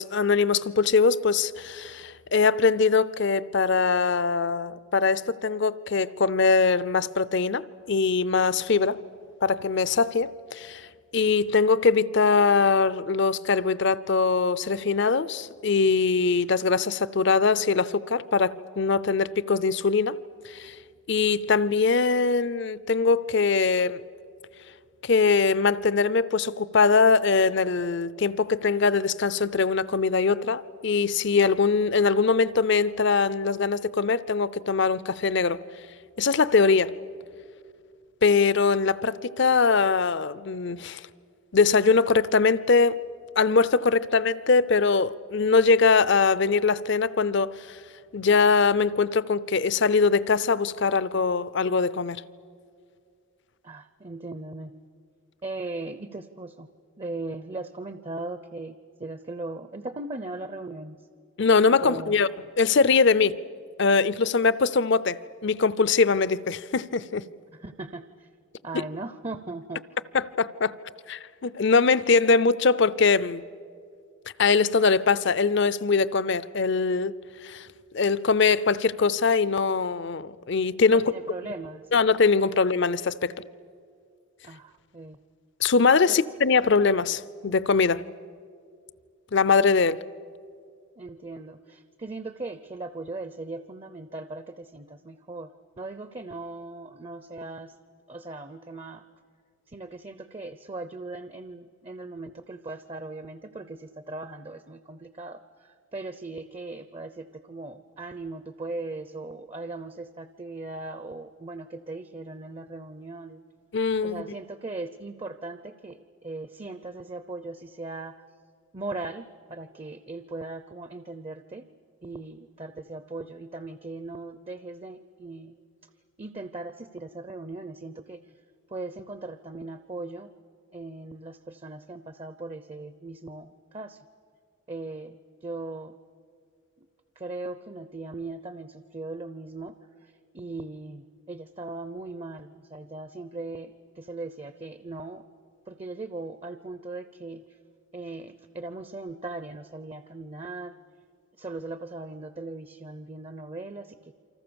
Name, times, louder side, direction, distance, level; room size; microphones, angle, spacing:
voice 1, 0.0-7.6 7.9-9.0 9.4-10.9 11.1-20.1 20.4-20.8 21.1-24.0 25.0-35.6 36.2-36.9 38.2-41.0 41.5-43.0 43.4-47.8 48.1-52.2 61.4-62.3 62.6-63.4 63.8-67.2 70.1-70.7 71.1-73.4 74.4-77.1 77.4-77.7 77.9-81.1 81.9-83.3 85.6-88.0 89.3-90.0 113.7-114.2, left 4 dB, 55° left, 0.6 m, -22 dB
voice 2, 53.6-54.7 55.4-56.7 57.0-61.0 61.8-62.2 67.5-68.3 68.6-69.9 80.9-81.8 84.4-85.2 86.1-86.2 91.0-95.5 95.8-97.8 98.1-99.0 99.7-113.4 114.0-118.3 118.7-121.6 122.0-125.6 126.2-128.2 128.7-130.3 130.7-134.1 134.7-135.9 136.8-136.9 137.2-139.8 140.0-145.2 145.7-147.4 147.9-150.8 151.4-154.1, right 2 dB, 25° right, 0.6 m, -38 dB
28.0 x 25.5 x 7.0 m
head